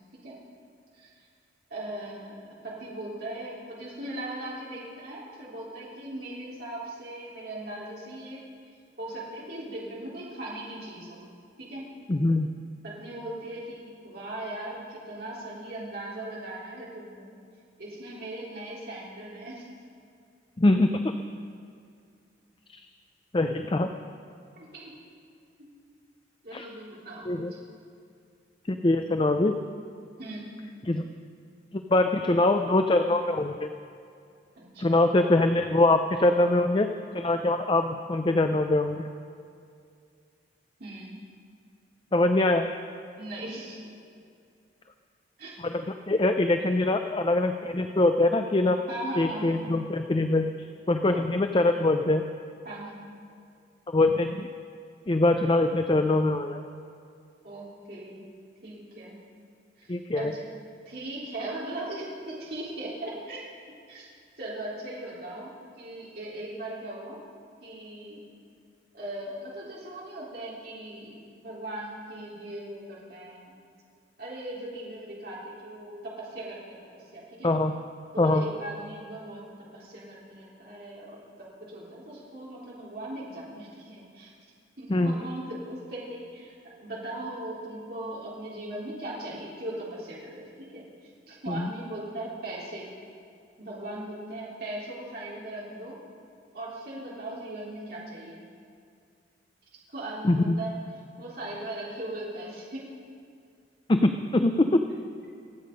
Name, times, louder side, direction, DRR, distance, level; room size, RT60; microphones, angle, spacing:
voice 1, 1.7-2.4 2.6-8.5 9.0-11.2 11.6-11.9 12.8-17.4 17.8-19.7 24.6-25.0 25.6-25.7 26.4-27.6 30.2-30.5 34.6-35.0 40.8-41.1 43.2-43.9 45.4-45.6 48.9-49.7 51.0-51.3 52.6-53.0 57.4-58.2 58.6-59.2 59.8-60.5 60.9-63.5 63.9-64.1 64.4-67.2 67.6-68.2 68.9-73.5 74.2-77.5 78.1-84.3 84.8-92.9 93.6-96.0 96.5-98.4 99.9-100.8 101.2-102.9, right 1 dB, 55° right, -6 dB, 3.4 m, -39 dB
voice 2, 12.1-12.5 20.6-21.1 22.7-22.8 23.3-23.9 26.5-26.7 27.3-27.5 28.7-29.6 30.8-31.0 31.7-33.7 34.8-36.9 37.1-39.0 42.1-42.7 45.6-45.7 46.1-48.8 49.2-50.5 50.9-52.2 53.9-54.5 55.1-56.6 59.9-60.3 77.4-77.7 78.2-78.5 84.9-85.1 91.5-91.7 100.2-100.5 103.9-104.8, left 2 dB, 25° left, 7 dB, 0.5 m, -23 dB
26.0 x 8.6 x 5.2 m, 2.4 s
head